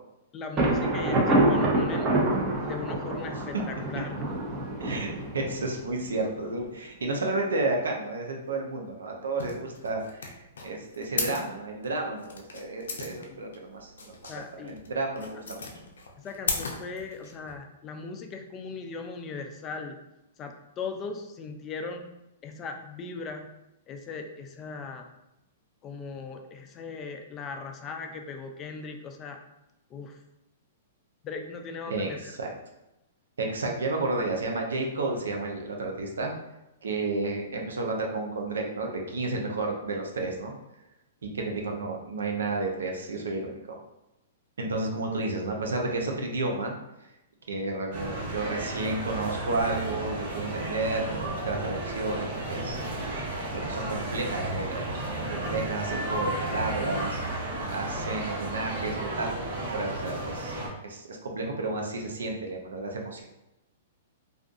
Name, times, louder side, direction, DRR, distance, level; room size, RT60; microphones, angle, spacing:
voice 1, 0.3-2.1 2.6-4.2 13.3-13.5 14.3-14.8 15.3-15.4 16.2-20.0 20.4-22.1 22.4-23.5 23.9-25.1 25.8-29.4 29.9-30.2 31.2-32.4, left 4 dB, 25° left, 5 dB, 0.3 m, -39 dB
Thunder, 0.6-6.2, right 1 dB, 30° right, 0.6 m, -26 dB
voice 2, 5.3-14.1 14.6-15.7 31.9-32.5 33.4-36.3 36.8-40.5 41.2-43.8 44.6-46.7 47.5-52.8 53.5-57.2 57.7-59.3 59.7-60.5 60.8-63.2, right 2 dB, 85° right, 1 dB, 0.6 m, -31 dB
sound 1, 9.4-17.5, left 4 dB, 85° left, 0.5 m, -36 dB
sound 2, 47.9-60.7, right 1 dB, 65° right, 1.1 m, -33 dB
2.4 x 2.3 x 2.5 m, 0.92 s
hypercardioid pair, 130°, 0 cm